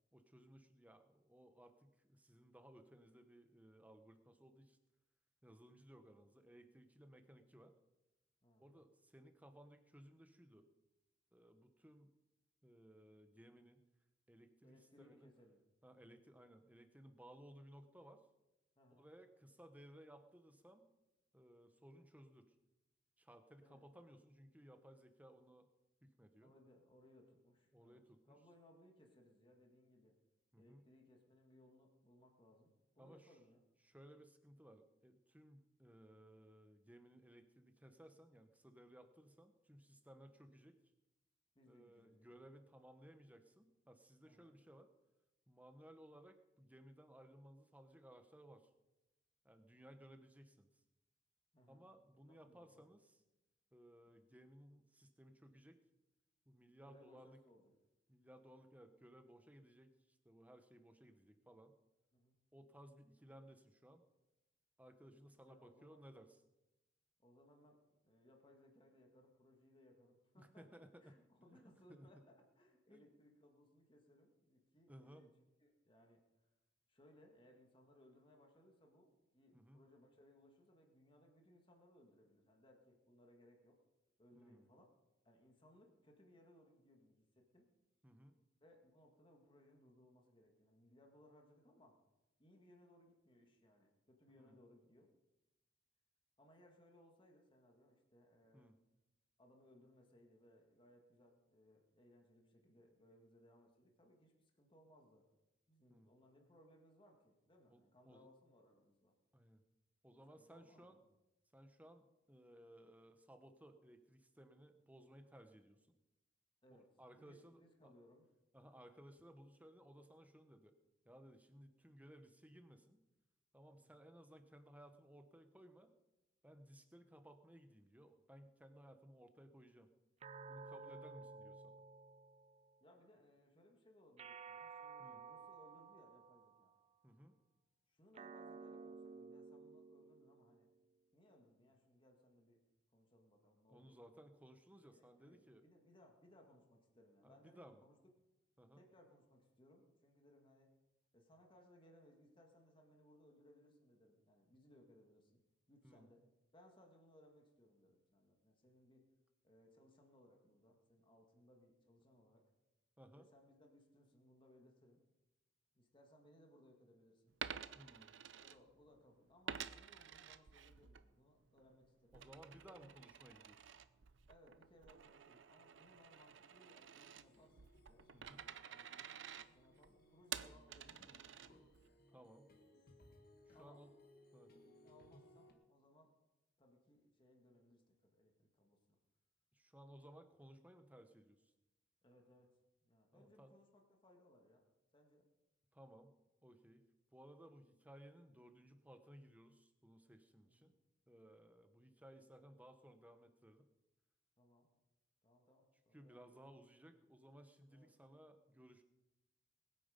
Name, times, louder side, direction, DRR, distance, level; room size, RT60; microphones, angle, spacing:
voice 1, 0.1-4.8 5.4-7.7 8.6-10.7 11.3-12.1 12.6-13.8 14.3-15.3 15.8-18.2 19.0-20.9 21.3-22.5 23.2-25.7 26.0-26.5 27.7-28.4 30.5-30.8 33.0-33.4 33.8-40.8 41.6-44.9 45.5-48.7 49.4-50.7 51.7-53.2 53.7-55.8 56.5-57.4 58.1-61.7 62.5-64.0 64.8-66.4 70.4-71.2 71.5-72.1 72.9-73.1 74.9-75.2 79.5-79.8 84.3-84.7 88.0-88.3 94.4-94.6 98.5-98.8 105.9-106.1 107.7-108.3 109.3-109.6 110.0-111.0 111.5-116.0 116.7-117.9 118.5-120.8 121.0-123.0 123.5-125.9 126.4-129.9 130.5-131.8 135.0-135.2 137.0-137.4 143.7-145.6 147.2-147.8 148.6-148.8 155.8-156.1 163.0-163.3 167.7-168.1 172.1-173.7 178.1-178.4 182.1-182.5 183.5-183.9 184.3-184.5 189.5-191.5 193.1-193.5 195.7-196.1 196.4-196.8 197.1-200.8 201.1-203.7 205.9-208.8, equal, 10° right, 7 dB, 1.0 m, -61 dB
voice 2, 8.4-8.8 14.6-15.6 15.9-16.2 18.8-19.1 23.6-23.8 26.4-28.0 28.3-30.1 30.6-33.6 41.6-42.4 44.2-44.6 51.5-51.9 52.4-52.9 56.8-57.7 62.1-62.3 65.4-66.0 67.2-75.3 75.6-76.2 76.9-83.8 84.2-84.9 85.2-87.7 88.6-92.0 92.4-95.1 96.4-98.7 99.4-105.2 105.7-109.1 110.4-111.0 116.6-116.9 117.2-118.3 123.8-124.0 132.8-136.7 137.9-140.7 141.1-142.6 142.9-144.0 144.9-148.0 148.7-150.7 151.1-155.4 155.7-156.2 156.5-159.0 159.4-162.4 163.1-165.0 165.7-167.3 168.3-172.2 172.6-173.0 174.3-179.1 179.3-181.7 182.1-182.3 183.5-183.8 184.6-186.1 186.6-189.0 192.0-192.5 192.8-194.6 194.9-195.3 200.5-200.7 204.4-204.7 205.2-206.5 207.7-207.9, left 1 dB, 30° left, 2 dB, 1.9 m, -67 dB
sound 1, 130.2-132.8 134.2-136.7 138.1-140.8, right 4 dB, 35° right, 0.4 m, -54 dB
Coin (dropping), 167.3-169.0 169.5-171.0 171.4-181.9, right 8 dB, 90° right, 0.6 m, -51 dB
sound 2, 177.0-185.5, left 1 dB, 55° left, 1.9 m, -66 dB
21.0 x 9.1 x 5.2 m, 0.99 s
head